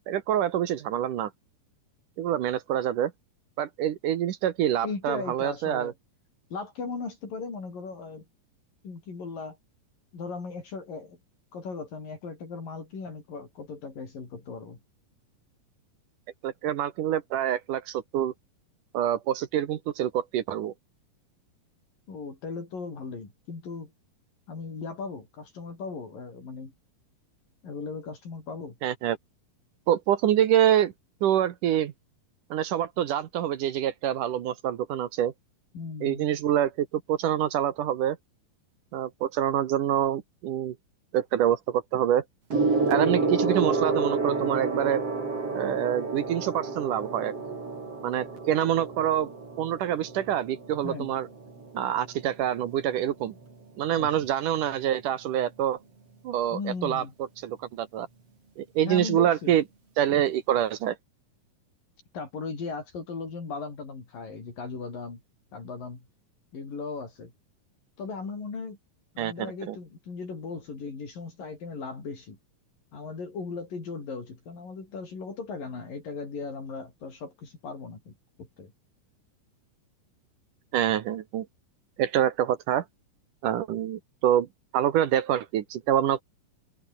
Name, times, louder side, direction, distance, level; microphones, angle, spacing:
voice 1, 0.1-1.3 2.2-3.1 3.6-5.9 16.4-18.3 18.9-20.7 28.8-29.2 29.9-30.9 31.2-31.9 32.5-35.3 36.0-38.2 38.9-40.8 41.1-42.2 42.9-45.0 45.6-47.3 48.0-49.3 49.6-51.3 51.7-53.4 53.8-55.8 56.2-57.0 57.4-58.1 58.6-59.6 60.0-61.0 69.2-69.8 80.7-81.5 82.0-82.8 83.4-84.5 84.7-86.2, right 11 dB, 70° right, 2.7 m, -26 dB
voice 2, 4.8-5.9 6.5-8.2 8.8-9.6 10.1-11.2 11.5-14.8 22.1-23.9 24.5-26.7 27.6-28.8 35.7-36.3 50.8-51.1 54.0-54.1 56.5-57.1 58.8-59.5 62.1-65.2 65.5-66.0 66.5-67.3 68.0-68.8 69.2-72.4 72.9-78.7, left 4 dB, 70° left, 7.8 m, -37 dB
Gong, 42.5-52.3 53.2-53.5, right 3 dB, 40° right, 6.4 m, -30 dB
omnidirectional pair, 4.0 m